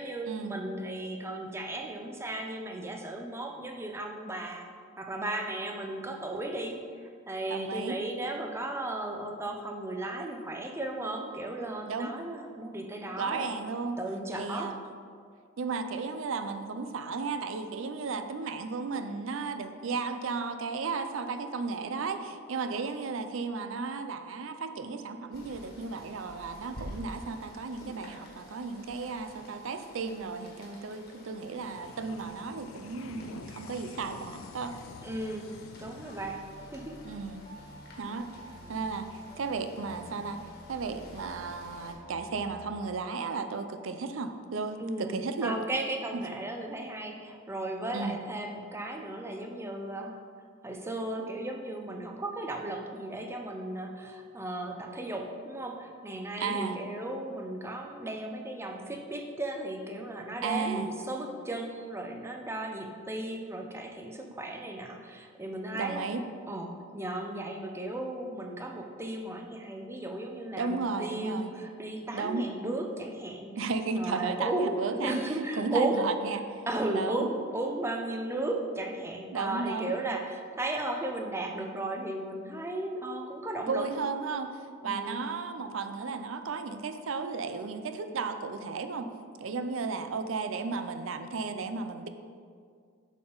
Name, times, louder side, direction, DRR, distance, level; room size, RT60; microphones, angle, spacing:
voice 1, 0.0-4.7 5.0-13.5 14.0-14.7 35.0-35.5 35.8-36.4 36.7-37.0 44.8-50.2 50.6-66.1 66.5-73.6 73.9-74.8 75.0-76.1 76.7-83.9 84.8-85.3, right 1 dB, 10° right, 2 dB, 0.6 m, -35 dB
voice 2, 7.5-8.0 11.8-12.1 13.2-14.0 14.3-14.9 15.6-34.8 37.0-37.4 38.0-38.3 38.7-40.4 40.7-45.6 46.1-46.2 47.9-48.2 56.4-56.8 60.4-60.9 65.7-66.2 70.6-71.5 72.1-72.5 73.6-76.6 76.9-77.3 79.3-79.9 83.7-89.1 89.4-92.1, right 4 dB, 70° right, 9 dB, 0.5 m, -34 dB
Rain, 25.3-41.9, equal, 50° left, 1.5 m, -51 dB
sound 1, 31.5-38.3, left 4 dB, 70° left, 0.4 m, -49 dB
sound 2, 36.1-42.8, equal, 30° left, 0.7 m, -50 dB
7.2 x 6.0 x 3.9 m, 2.1 s
head